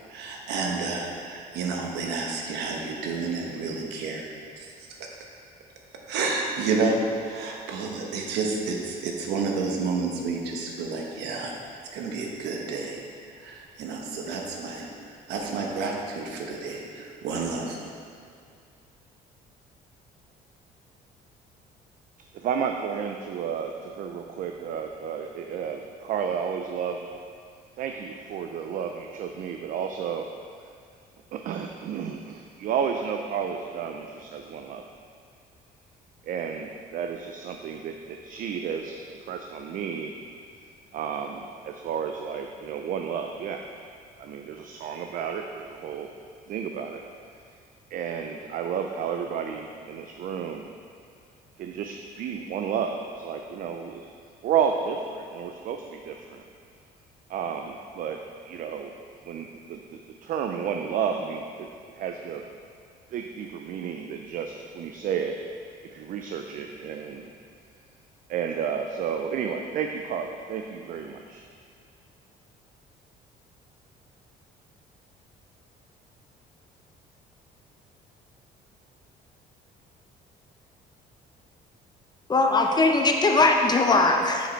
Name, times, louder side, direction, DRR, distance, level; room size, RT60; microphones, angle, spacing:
voice 1, 0.1-4.3 4.6-5.1 6.1-11.5 11.9-13.0 13.4-17.8, right 4 dB, 85° right, 0 dB, 1.0 m, -30 dB
voice 2, 22.3-27.1 27.8-30.3 31.3-34.9 36.2-40.2 40.9-43.7 44.2-46.1 46.5-47.0 47.9-50.7 51.6-54.1 54.4-56.4 57.3-58.9 59.2-62.5 63.1-65.4 65.8-67.3 68.3-71.4, right 7 dB, 55° right, 5 dB, 0.4 m, -32 dB
voice 3, 82.3-84.5, left 3 dB, 25° left, 3 dB, 0.6 m, -20 dB
6.7 x 5.0 x 4.5 m, 2.3 s
cardioid pair, 110°, 17 cm